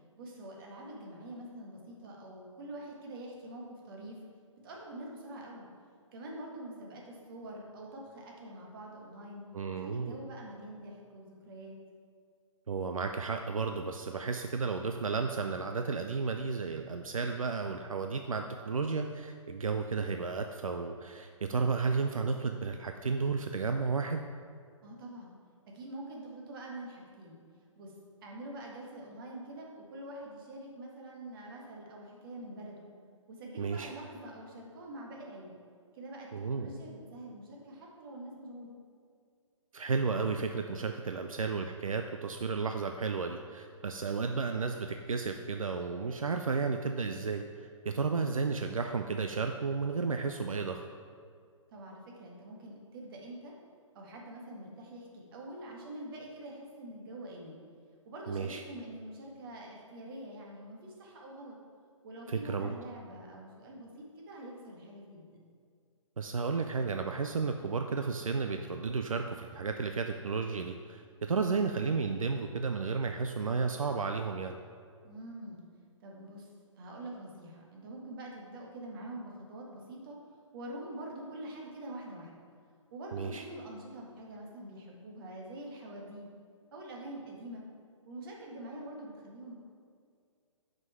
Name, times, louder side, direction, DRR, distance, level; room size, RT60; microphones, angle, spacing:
voice 1, 0.2-4.2 4.6-5.7 6.1-9.5 9.7-11.8 24.8-25.3 25.7-27.4 27.7-27.9 28.2-32.9 33.3-35.5 35.9-38.7 51.7-53.5 53.9-57.6 58.0-61.6 62.0-65.4 75.0-75.6 76.0-76.5 76.7-80.2 80.5-82.4 82.9-86.3 86.7-87.6 88.0-89.6, right 1 dB, 40° right, -1 dB, 1.6 m, -45 dB
voice 2, 9.5-10.2 12.7-24.2 33.6-33.9 36.3-36.7 39.7-50.8 58.3-58.6 62.3-62.7 66.2-74.6 83.1-83.4, right 4 dB, 85° right, 5 dB, 0.5 m, -33 dB
6.1 x 5.2 x 5.7 m, 2.2 s
figure-of-eight pair, 130°, 17 cm